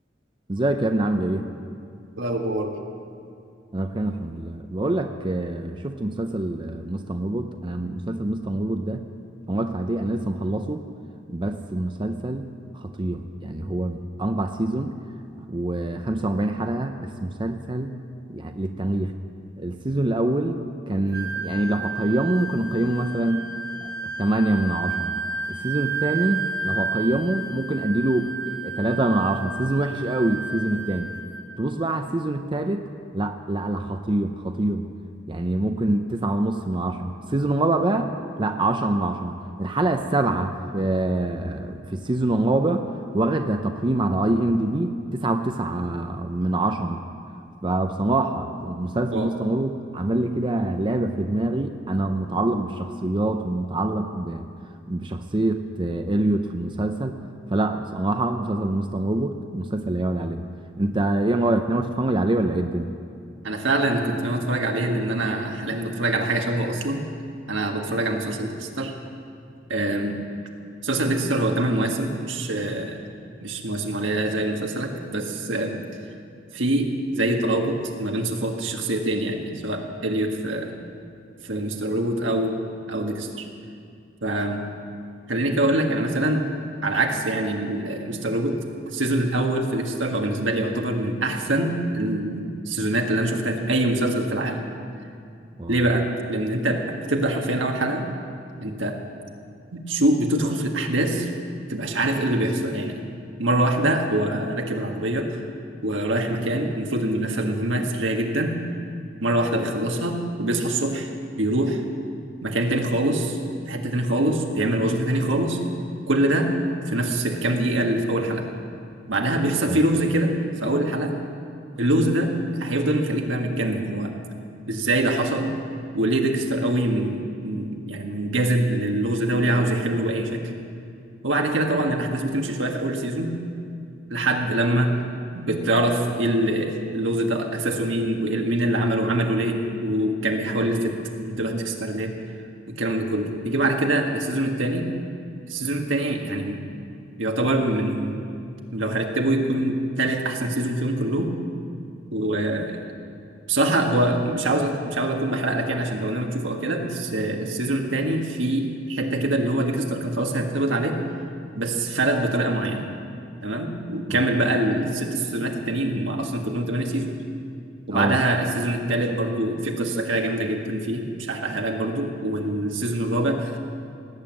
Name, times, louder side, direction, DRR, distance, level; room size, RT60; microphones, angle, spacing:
voice 1, 0.5-1.5 3.7-9.0 9.5-10.8 11.3-12.5 12.7-15.0 15.4-18.0 18.3-19.1 19.6-20.6 20.9-23.4 23.8-23.9 24.2-25.2 25.5-31.1 31.6-32.8 33.1-34.9 35.3-38.1 38.4-47.0 47.6-54.4 54.9-57.2 57.5-60.4 60.8-62.9 95.6-95.8 119.7-119.8 164.1-164.2 167.9-168.2, right 1 dB, 25° right, 6 dB, 0.6 m, -25 dB
voice 2, 2.2-2.7 49.1-49.3 63.4-67.0 67.5-68.9 69.7-70.2 70.8-73.0 73.4-75.8 76.5-80.8 81.5-82.5 82.9-83.4 84.2-84.6 85.3-86.5 86.8-88.6 88.9-94.6 95.7-96.8 97.1-98.0 98.6-99.0 99.7-101.3 101.7-103.0 103.4-105.3 105.8-108.6 109.2-111.8 112.4-113.4 113.7-115.6 116.1-116.5 116.9-118.4 119.1-121.1 121.8-122.3 122.6-124.1 124.7-125.5 125.9-130.4 131.2-133.4 134.1-135.0 135.3-142.1 142.7-144.9 145.5-146.6 147.2-148.2 148.7-151.3 152.1-152.9 153.5-161.0 161.5-162.9 163.4-167.1 167.9-173.6, right 1 dB, 85° right, 2 dB, 1.6 m, -24 dB
Wind instrument woodwind instrument, 21.1-31.5, right 4 dB, 55° right, 1.5 m, -31 dB
18.0 x 9.0 x 7.6 m, 2.3 s
head